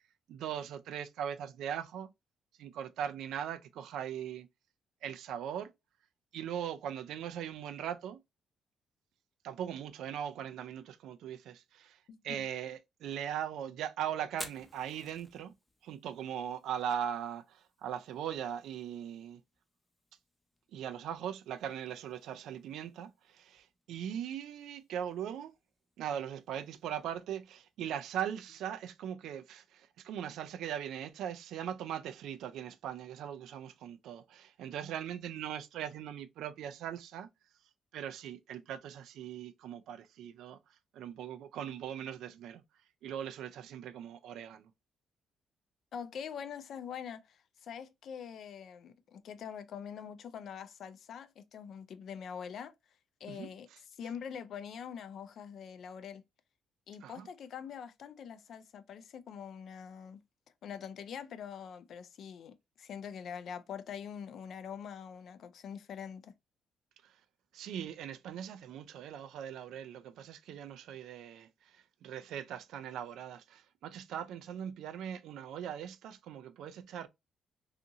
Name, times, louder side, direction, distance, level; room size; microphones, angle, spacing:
voice 1, 0.3-2.1 2.6-4.5 5.0-5.7 6.3-8.2 9.4-12.0 12.2-15.5 15.8-19.4 20.7-25.5 26.0-37.3 37.9-40.6 40.9-42.6 43.0-44.7 53.3-53.8 57.0-57.3 67.0-67.1 67.5-77.1, right 9 dB, 80° right, 0.3 m, -40 dB
voice 2, 12.1-12.4 45.9-52.7 53.2-56.2 56.9-60.2 60.6-66.3, left 7 dB, 65° left, 0.3 m, -44 dB
Fire, 14.3-28.1, left 1 dB, 15° left, 0.5 m, -56 dB
2.6 x 2.4 x 2.6 m
cardioid pair, 90°, 0 cm